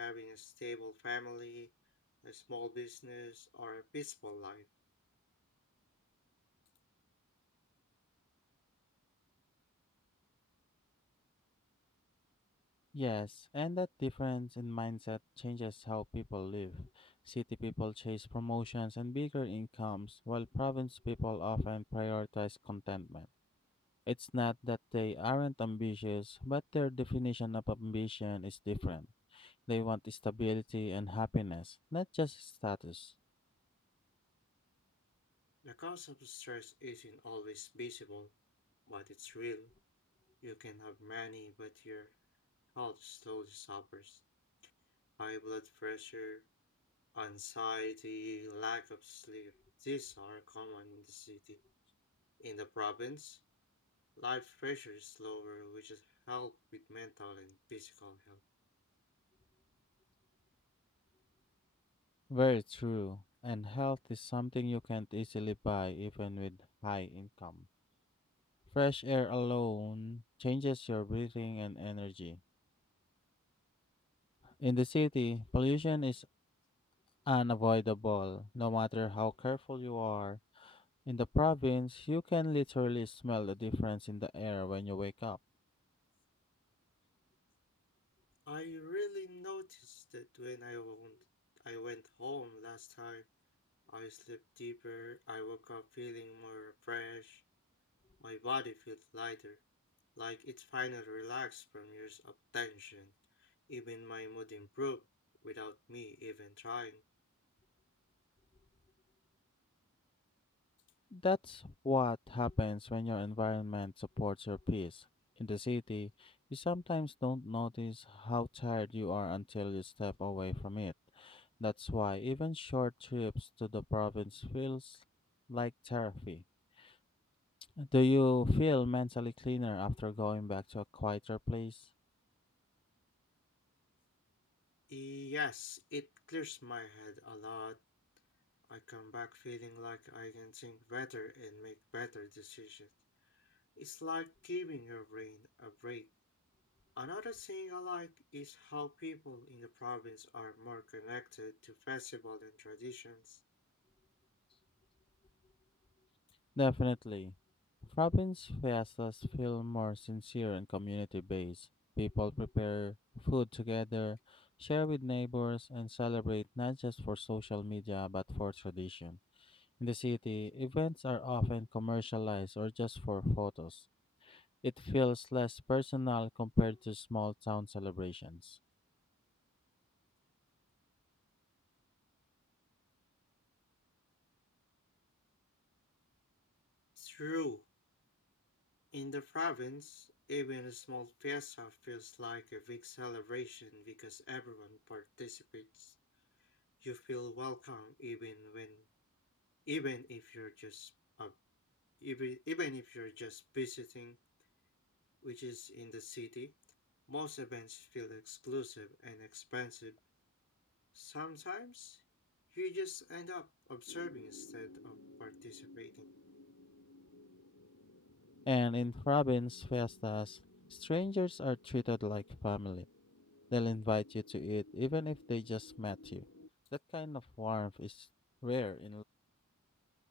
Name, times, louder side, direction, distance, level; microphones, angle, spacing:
voice 1, 0.0-1.7 2.2-4.7 35.6-38.3 38.9-39.7 40.4-42.1 42.8-44.2 45.2-46.4 47.1-49.5 49.8-51.6 52.4-53.4 54.2-58.4 88.5-91.2 91.6-93.2 93.9-97.4 98.2-99.6 100.2-103.1 103.7-105.1 105.4-107.0 134.9-137.8 138.7-142.9 143.8-146.1 147.0-153.4 187.0-187.6 188.9-195.9 196.8-198.8 199.7-200.9 201.2-201.3 202.0-204.2 205.2-206.5 207.1-210.0 210.9-212.0 212.5-216.1, left 3 dB, 55° left, 4.1 m, -44 dB
voice 2, 12.9-23.3 24.1-29.1 29.3-33.1 62.3-66.6 66.8-67.6 68.8-72.4 74.4-76.3 77.3-85.4 111.1-115.1 115.4-125.0 125.5-126.4 126.8-127.0 127.8-131.9 156.6-157.3 157.9-161.7 162.0-173.9 174.2-178.6 218.5-220.4 220.7-222.8 223.5-226.2 226.9-228.1 228.4-229.0, left 3 dB, 25° left, 0.5 m, -36 dB
sound 1, 213.9-226.5, left 2 dB, 80° left, 5.3 m, -58 dB
head